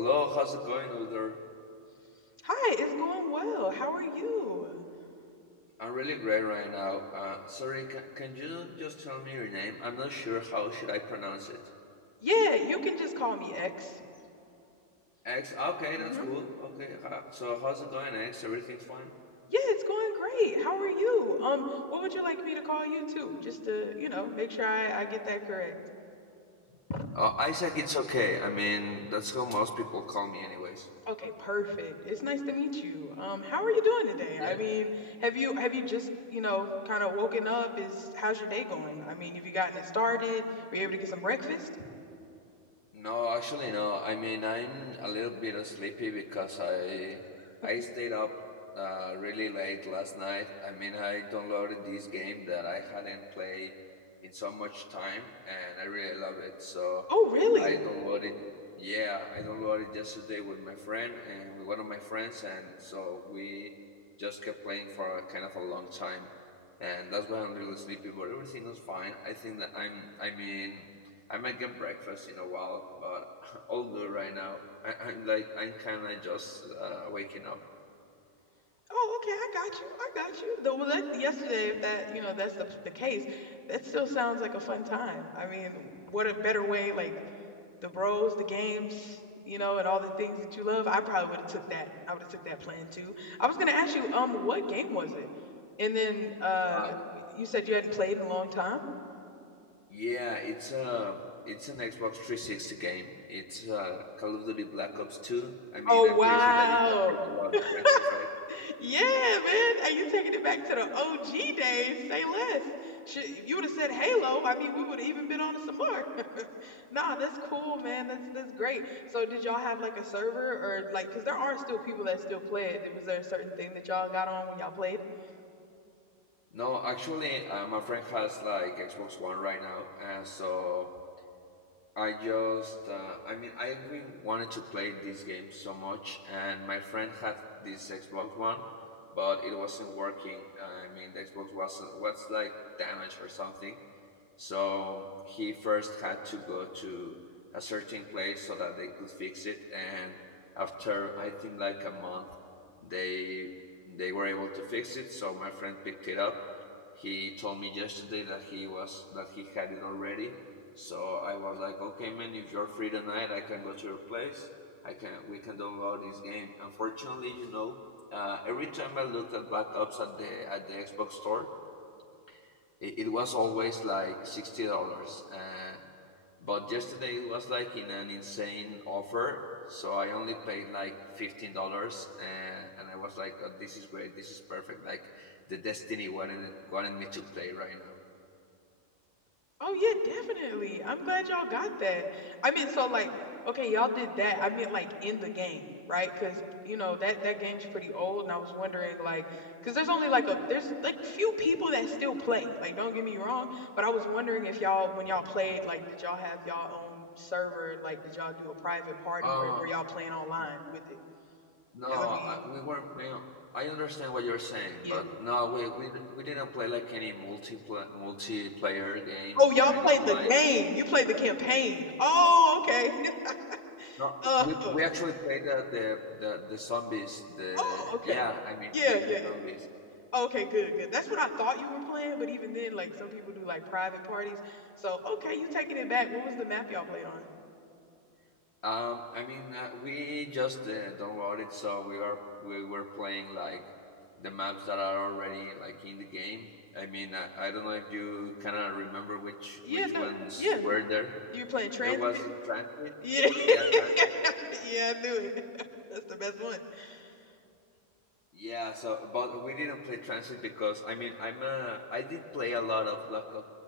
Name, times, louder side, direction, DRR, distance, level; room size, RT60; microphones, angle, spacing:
voice 1, 0.0-1.4 5.8-11.6 15.2-19.1 27.1-30.9 34.4-34.6 42.9-47.2 47.6-48.4 48.7-53.7 54.2-57.1 57.6-58.4 58.8-63.7 64.2-66.3 66.8-70.8 71.3-77.6 96.7-97.0 97.3-97.4 99.9-108.2 126.5-130.9 132.0-138.7 139.1-143.8 144.4-147.2 147.5-150.2 150.6-152.3 152.8-153.5 153.8-156.4 156.9-160.3 160.8-164.5 164.8-167.8 168.1-171.5 172.3-172.5 172.8-175.8 176.4-188.0 209.2-209.7 210.4-210.5 211.7-220.3 224.0-229.7 238.6-243.6 244.2-251.1 251.8-253.0 253.5-253.9 258.3-263.4, left 3 dB, 55° left, 1 dB, 1.4 m, -36 dB
voice 2, 2.4-4.8 12.2-14.0 16.1-16.3 19.5-25.7 26.9-27.1 31.1-40.5 40.7-41.7 57.1-57.8 78.9-87.1 87.8-89.2 89.5-95.3 95.8-97.0 97.4-98.8 105.9-107.2 107.5-108.0 108.5-116.0 116.4-125.0 189.6-193.1 193.5-211.0 211.9-212.4 214.8-215.0 219.4-224.8 227.5-228.2 228.7-229.3 230.1-237.3 249.6-250.1 250.4-250.7 251.3-252.2 253.0-255.3 255.9-257.1, left 3 dB, 35° left, 4 dB, 1.9 m, -30 dB
26.0 x 22.5 x 9.2 m, 2.7 s
omnidirectional pair, 1.3 m